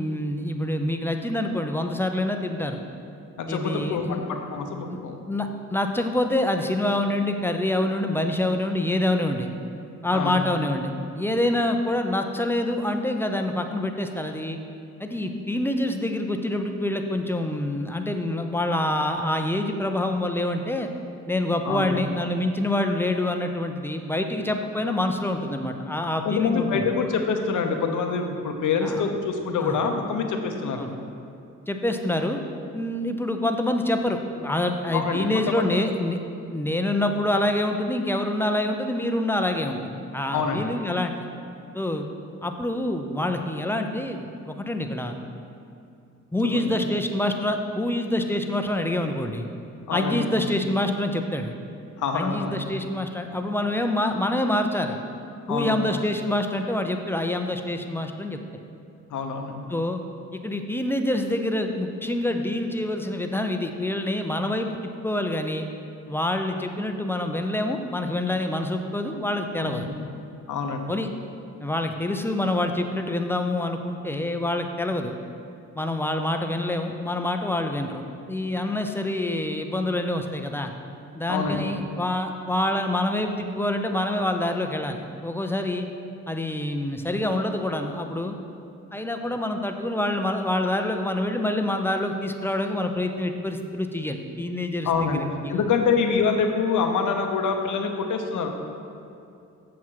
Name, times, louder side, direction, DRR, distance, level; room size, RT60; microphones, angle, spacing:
voice 1, 0.0-2.8 3.5-4.2 4.9-5.0 5.3-9.5 10.0-14.6 15.0-20.9 21.3-26.9 28.8-29.0 29.6-29.8 30.8-30.9 31.7-32.4 32.7-36.2 36.5-39.8 40.1-41.3 41.7-42.1 42.4-45.2 46.3-49.5 49.9-51.5 52.1-55.0 55.5-58.4 59.7-60.0 60.4-65.7 66.1-69.9 70.9-71.1 71.6-75.2 75.8-78.0 78.3-80.7 81.1-85.9 86.3-88.4 88.9-95.6, left 1 dB, 5° left, 5 dB, 0.6 m, -26 dB
voice 2, 3.4-5.2 10.1-10.4 21.7-22.0 26.2-30.9 34.9-35.6 40.3-40.6 46.5-46.8 49.9-50.3 52.0-52.7 55.5-55.8 59.1-59.6 69.6-69.9 70.5-70.9 81.3-81.7 94.8-95.2 95.5-98.5, left 5 dB, 80° left, 4 dB, 0.9 m, -26 dB
7.7 x 7.2 x 4.7 m, 2.6 s
cardioid pair, 105°, 30 cm